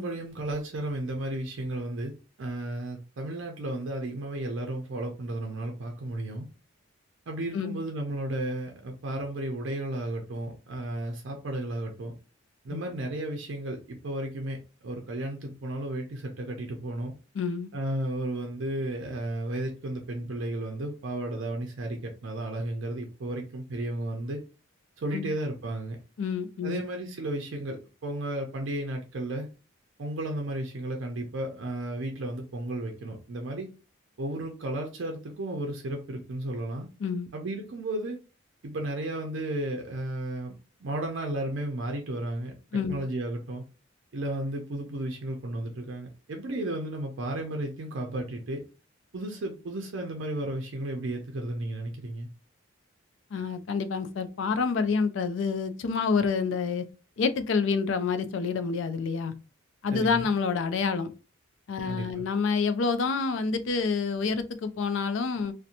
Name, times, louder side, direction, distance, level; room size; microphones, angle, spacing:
voice 1, 0.0-2.1 2.4-6.5 7.3-12.1 12.6-17.1 17.7-24.4 25.0-26.0 26.6-29.5 30.0-33.7 34.2-36.9 37.3-38.2 38.6-40.5 40.8-42.6 42.9-43.6 44.1-48.6 49.1-52.3 59.9-60.3 61.8-62.2, right 1 dB, 65° right, 0.5 m, -33 dB
voice 2, 17.3-17.7 25.1-25.3 26.2-26.8 37.0-37.3 42.7-43.0 53.3-56.9 57.2-59.3 59.8-61.1 61.7-65.5, left 5 dB, 65° left, 0.4 m, -28 dB
2.8 x 2.1 x 2.5 m
head